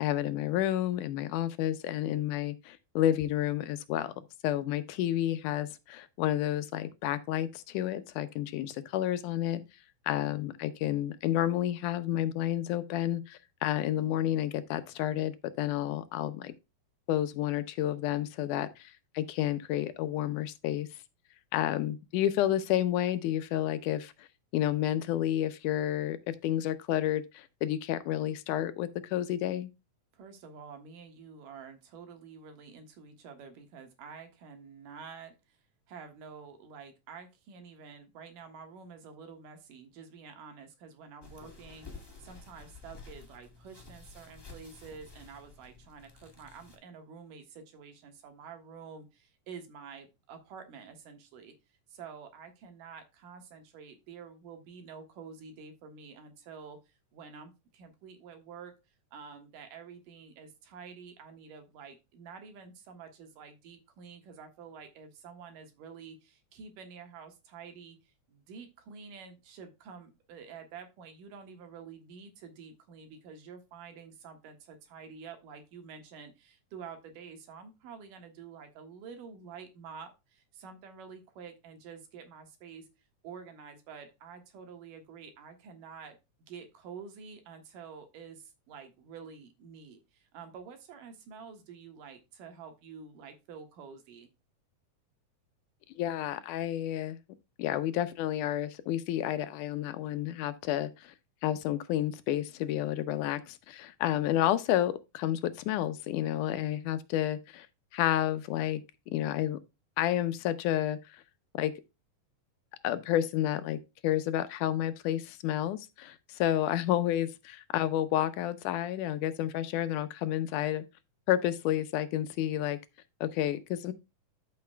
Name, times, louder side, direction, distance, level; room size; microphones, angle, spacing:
voice 1, 0.0-4.1 4.4-9.6 10.1-16.5 17.1-20.9 21.5-24.3 24.5-29.7 96.0-97.2 97.6-101.1 101.4-107.7 107.9-108.8 109.1-109.6 110.0-111.2 111.6-111.7 112.8-120.8 121.3-122.8 123.2-123.9, left 12 dB, 80° left, 2.2 m, -30 dB
voice 2, 30.1-35.6 35.9-51.5 51.9-58.7 59.1-82.9 83.2-86.2 86.5-94.3, right 6 dB, 90° right, 3.1 m, -48 dB
sound 1, 41.2-46.8, left 4 dB, 10° left, 1.2 m, -51 dB
12.5 x 5.9 x 2.2 m
omnidirectional pair, 3.7 m